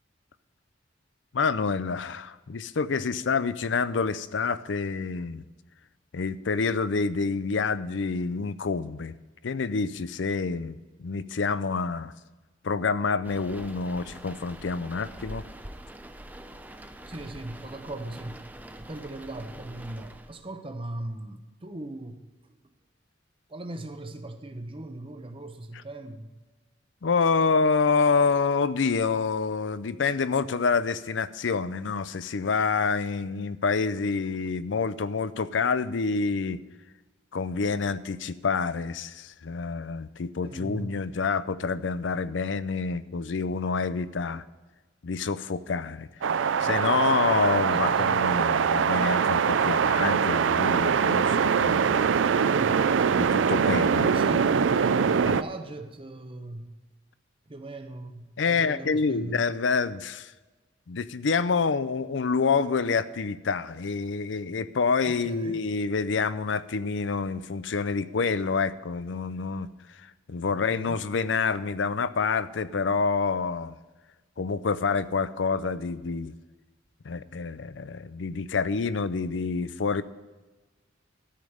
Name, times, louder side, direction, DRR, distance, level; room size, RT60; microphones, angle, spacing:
voice 1, 1.3-5.4 6.1-9.1 9.4-12.1 12.6-15.4 27.0-36.6 37.3-44.4 45.0-46.1 46.6-52.2 53.2-54.1 55.2-55.4 58.4-60.3 60.9-69.7 70.0-73.8 74.4-76.3 77.0-80.0, left 4 dB, 75° left, 15 dB, 0.5 m, -27 dB
sound 1, 13.2-20.4, right 1 dB, 10° right, 0.6 m, -45 dB
voice 2, 17.1-18.4 18.8-22.2 23.5-26.3 40.4-41.0 47.7-48.2 52.4-52.9 54.1-56.7 57.5-59.4 65.0-65.7 70.5-71.0, right 1 dB, 30° right, 7 dB, 0.9 m, -39 dB
sound 2, 46.2-55.4, right 6 dB, 85° right, 0.4 m, -23 dB
13.0 x 5.2 x 8.7 m, 1.2 s
head